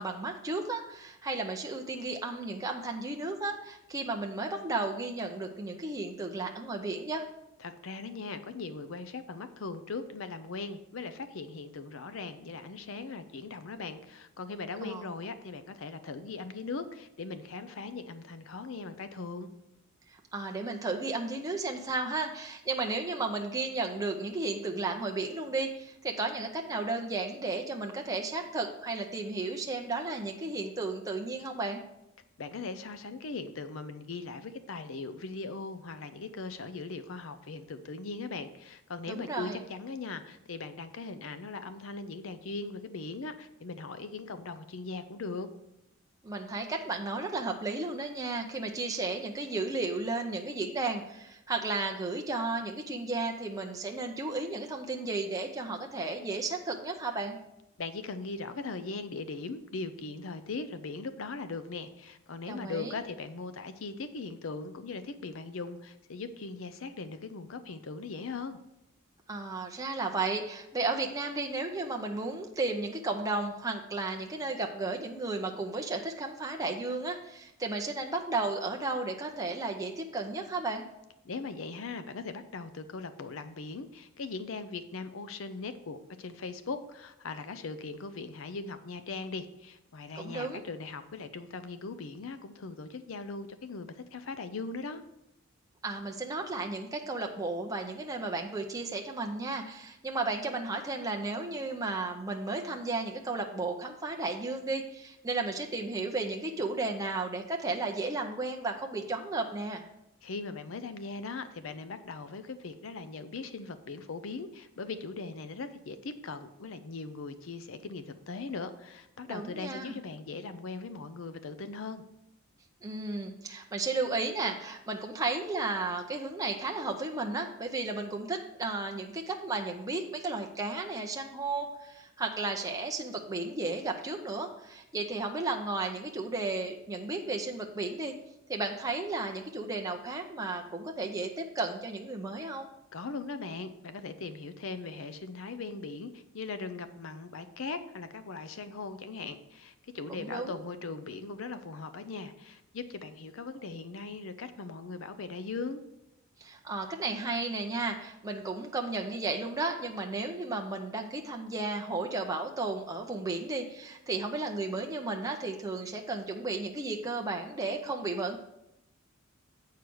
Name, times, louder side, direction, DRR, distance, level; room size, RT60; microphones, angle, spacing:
voice 1, 0.0-7.3 14.8-15.0 20.1-31.8 39.1-39.6 46.2-57.4 62.5-62.9 69.3-80.8 90.2-90.6 95.8-109.8 119.3-120.0 122.8-138.1 138.5-142.7 150.2-150.6 156.4-168.4, right 3 dB, 20° right, 2 dB, 0.6 m, -34 dB
voice 2, 7.6-19.5 32.4-45.5 57.8-68.6 81.3-95.0 110.2-122.0 142.9-155.8, left 4 dB, 80° left, 11 dB, 0.6 m, -39 dB
8.3 x 4.8 x 6.1 m, 0.85 s
head